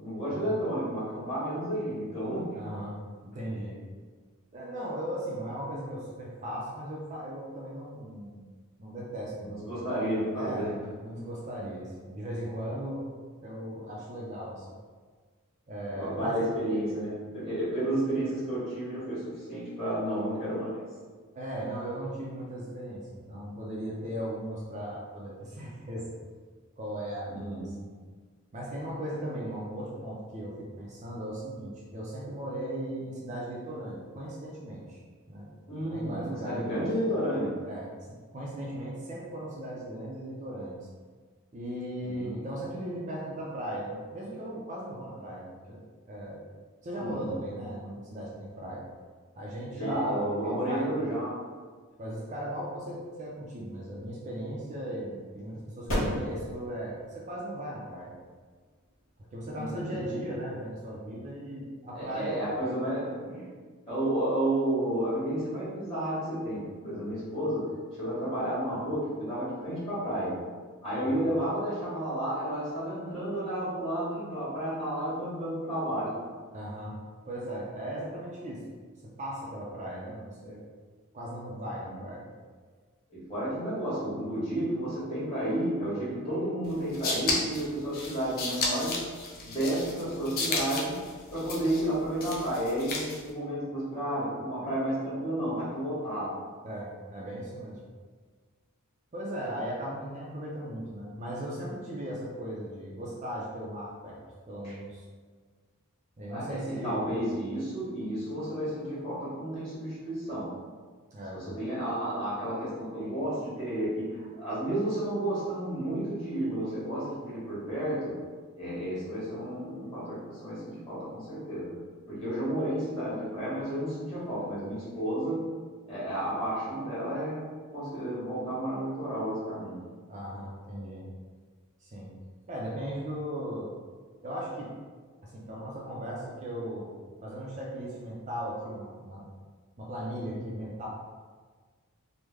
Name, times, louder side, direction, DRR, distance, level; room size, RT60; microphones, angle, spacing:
voice 1, 0.0-2.6 9.4-10.7 15.9-20.8 27.3-27.8 35.7-37.6 42.0-42.4 47.0-47.4 49.7-51.4 59.5-60.1 61.9-63.5 63.9-70.4 70.8-76.1 81.8-81.9 83.1-89.0 89.4-91.0 91.3-96.3 104.6-104.7 106.3-110.6 111.3-118.2 118.5-121.8 122.1-125.4 125.9-127.5 127.7-129.8, right 1 dB, 25° left, -10 dB, 1.4 m, -32 dB
voice 2, 2.5-3.8 4.5-8.4 8.8-9.7 10.3-13.1 13.4-14.7 15.7-16.4 21.3-26.1 26.8-27.8 28.5-35.0 35.3-35.5 35.8-36.9 37.7-38.0 38.3-40.9 41.5-45.8 46.1-46.5 46.8-48.9 49.4-50.1 50.4-50.8 52.0-58.1 59.3-62.9 71.0-71.2 76.5-77.0 77.3-78.8 79.0-80.6 81.1-82.3 96.6-97.8 99.1-104.2 104.5-105.1 106.2-107.0 111.1-111.4 130.1-131.1 131.8-132.1 132.5-133.7 134.2-134.7 135.2-136.9 137.2-139.3 139.8-140.9, right 1 dB, 35° right, -4 dB, 0.4 m, -37 dB
sound 1, 53.7-60.6, equal, 60° left, 1.0 m, -38 dB
sound 2, 86.7-93.3, left 3 dB, 45° left, 0.4 m, -33 dB
3.1 x 2.1 x 3.4 m, 1.5 s
head